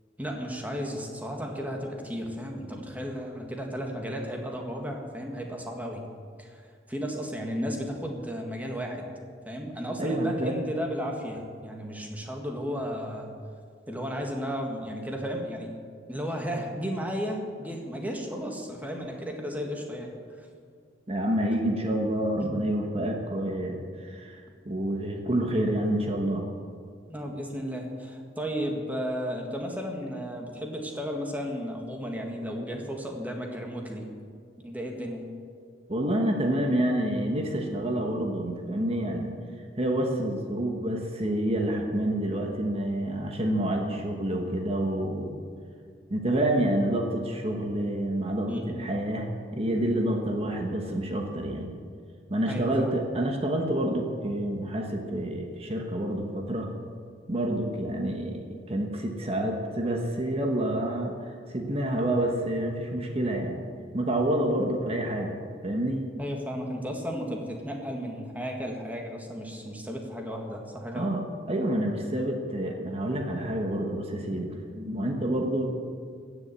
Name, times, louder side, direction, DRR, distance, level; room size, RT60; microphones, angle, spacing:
voice 1, 0.2-6.1 6.4-6.6 6.9-9.1 9.5-13.3 13.9-15.8 16.1-20.1 20.4-20.5 22.4-22.5 27.1-34.1 34.6-35.3 48.5-48.9 52.5-53.0 66.2-71.2 74.3-74.4, equal, 10° right, 1 dB, 1.7 m, -34 dB
voice 2, 10.0-10.5 21.1-26.5 35.9-39.4 39.8-45.4 46.1-51.8 52.3-56.7 57.3-63.6 63.9-66.0 70.9-75.7, right 1 dB, 35° right, 2 dB, 1.2 m, -28 dB
15.0 x 7.1 x 8.4 m, 2.2 s
head